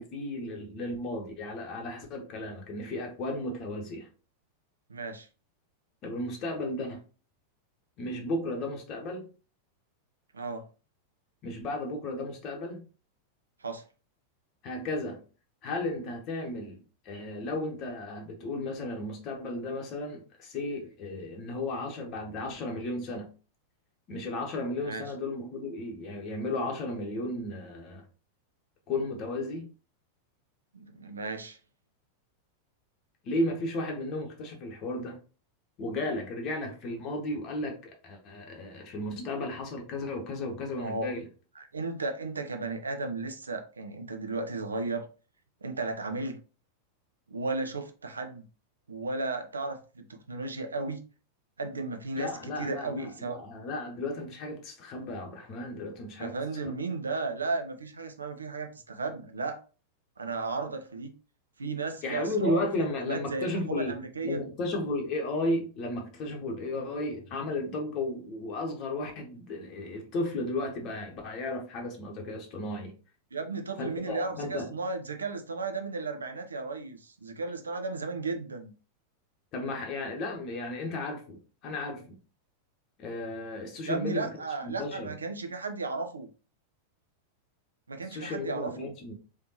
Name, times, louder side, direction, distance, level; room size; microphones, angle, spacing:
voice 1, 0.0-4.1 6.0-7.0 8.0-9.3 11.4-12.8 14.6-15.2 15.6-23.3 24.1-28.0 28.9-29.7 33.2-35.2 35.8-41.3 52.1-56.8 62.0-64.0 64.2-72.9 73.8-74.7 79.5-82.2 83.0-85.2 88.1-89.1, left 2 dB, 35° left, 0.8 m, -34 dB
voice 2, 4.9-5.3 10.3-10.6 13.6-13.8 24.8-25.1 30.7-31.6 40.8-41.1 41.6-45.0 45.6-46.4 47.3-48.5 48.9-51.0 51.6-53.4 56.2-59.6 60.2-61.1 61.6-62.6 63.0-64.4 73.3-78.7 83.8-86.3 87.9-88.9, right 3 dB, 75° right, 0.5 m, -34 dB
3.4 x 3.1 x 2.8 m
figure-of-eight pair, 90°, 0 cm